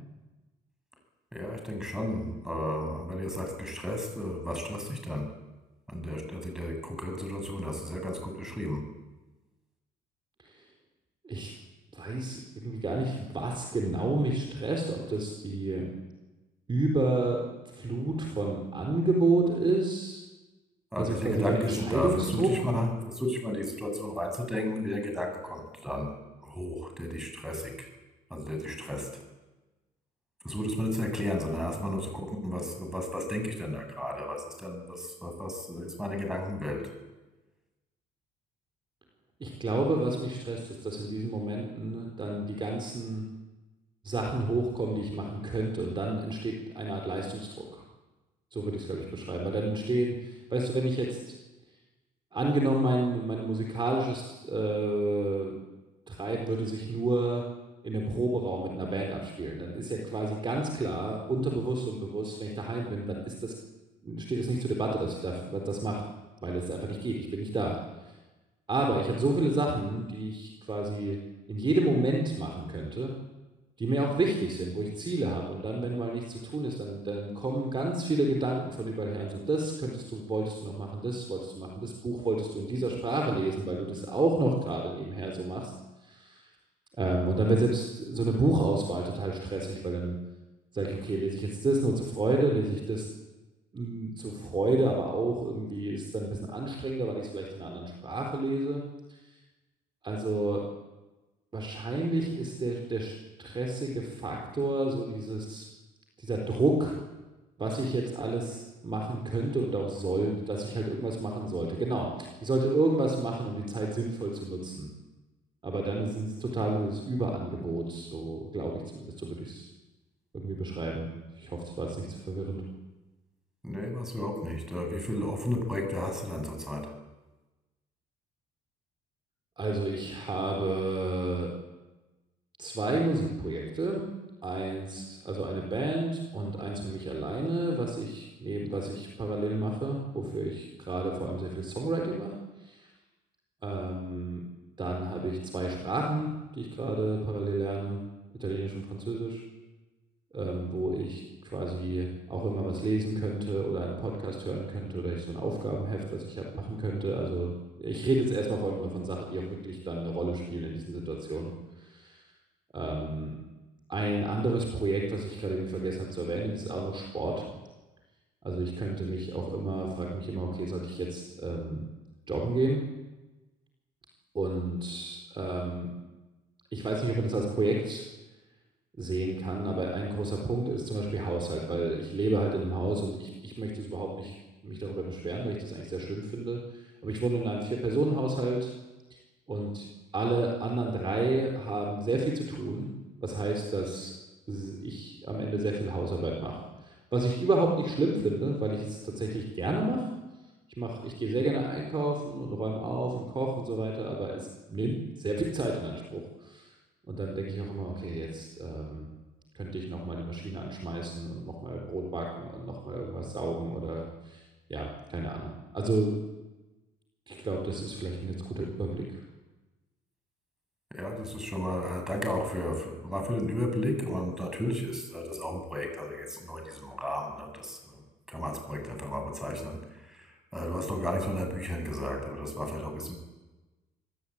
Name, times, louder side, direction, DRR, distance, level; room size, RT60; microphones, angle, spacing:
voice 1, 1.3-5.3 5.9-8.9 20.9-26.2 26.4-27.9 28.3-29.2 30.4-36.9 123.6-127.0 220.9-228.0 228.3-233.2, left 1 dB, 5° right, 4 dB, 7.6 m, -33 dB
voice 2, 11.9-15.8 16.7-17.4 17.7-20.2 21.0-22.5 31.7-32.1 39.4-43.2 44.0-47.8 48.5-51.3 52.3-55.5 56.1-57.4 57.8-63.5 64.0-66.0 66.4-67.7 68.0-68.2 68.7-71.2 71.5-73.1 73.8-85.7 86.0-86.5 87.0-90.2 90.7-93.1 93.7-98.8 99.1-99.4 100.0-100.6 101.5-105.7 106.2-107.0 107.6-114.9 115.6-119.7 120.3-121.1 121.3-122.6 129.6-131.5 132.6-134.0 134.4-142.3 142.6-142.9 143.6-144.4 144.8-148.0 148.4-149.4 150.3-157.5 157.8-161.5 161.8-162.2 162.7-163.3 163.9-167.4 168.4-171.8 172.3-172.8 174.3-175.9 176.7-178.0 179.0-184.4 184.6-188.7 189.5-189.9 190.1-192.9 193.2-194.1 194.5-200.1 200.8-206.7 207.1-209.1 209.5-214.4 214.7-216.1 217.3-219.2, right 2 dB, 30° right, 2 dB, 4.2 m, -31 dB
26.0 x 19.5 x 8.9 m, 1.1 s
cardioid pair, 110°, 17 cm